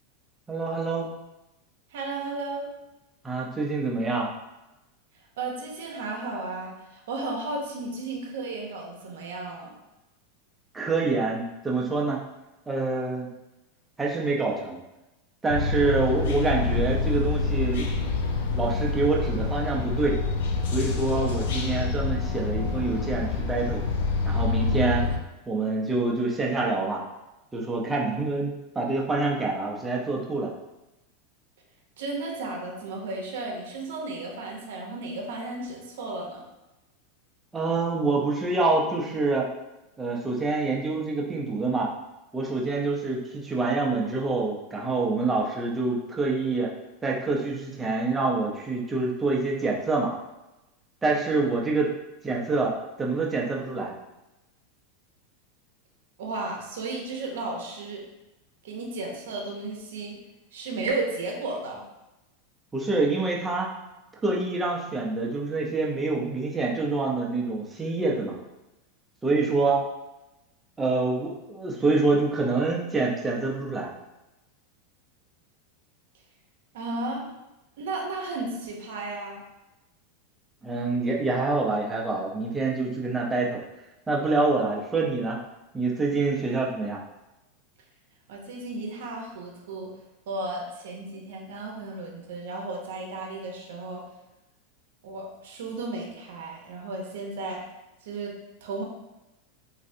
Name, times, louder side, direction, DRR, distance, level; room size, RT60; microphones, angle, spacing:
voice 1, 0.5-1.1 3.2-4.3 10.7-12.2 12.7-13.3 14.0-14.8 15.4-17.9 18.5-20.2 20.7-23.8 24.2-25.0 25.5-27.0 27.5-30.5 37.5-39.5 40.0-41.9 42.3-46.7 47.0-50.1 51.0-51.9 52.2-53.9 62.7-63.7 64.2-68.4 69.2-69.8 70.8-73.9 80.6-83.6 84.1-85.4 85.7-87.0, right 3 dB, 15° right, -2 dB, 0.6 m, -26 dB
voice 2, 1.9-2.7 5.4-9.8 32.0-36.4 56.2-58.0 58.6-60.2 60.5-61.8 76.7-77.3 77.8-79.4 88.3-89.9 90.3-94.0 95.0-97.6 98.0-98.4 98.6-98.8, right 2 dB, 75° right, 0 dB, 0.6 m, -34 dB
sound 1, 15.5-25.2, left 4 dB, 75° left, 0.5 m, -27 dB
3.1 x 2.6 x 2.6 m, 0.98 s
supercardioid pair, 120°, 0 cm